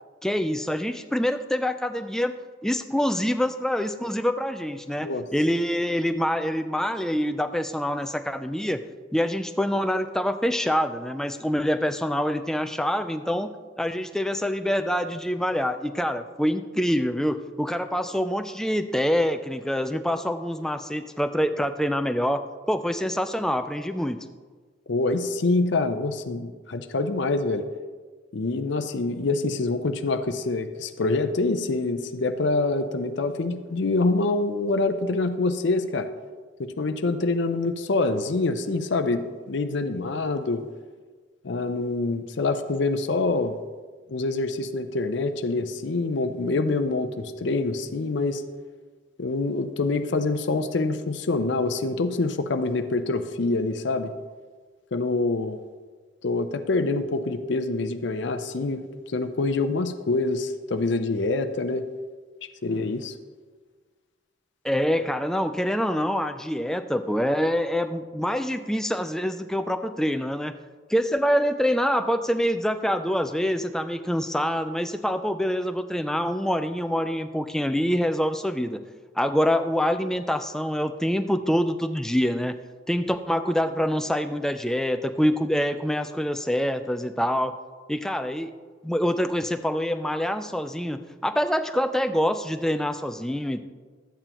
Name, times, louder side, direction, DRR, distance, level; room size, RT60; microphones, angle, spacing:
voice 1, 0.2-2.4 2.6-8.8 9.1-13.5 13.8-24.3 64.6-70.6 70.9-78.8 79.2-82.6 82.9-87.5 87.9-88.5 88.8-93.6, equal, 5° left, 8 dB, 0.3 m, -25 dB
voice 2, 24.9-27.7 28.3-36.1 36.6-40.6 41.4-43.6 44.1-48.4 49.2-54.1 54.9-55.6 56.2-58.8 59.1-61.8 62.6-63.1, left 3 dB, 60° left, 9 dB, 0.5 m, -26 dB
12.5 x 8.8 x 2.9 m, 1.4 s
head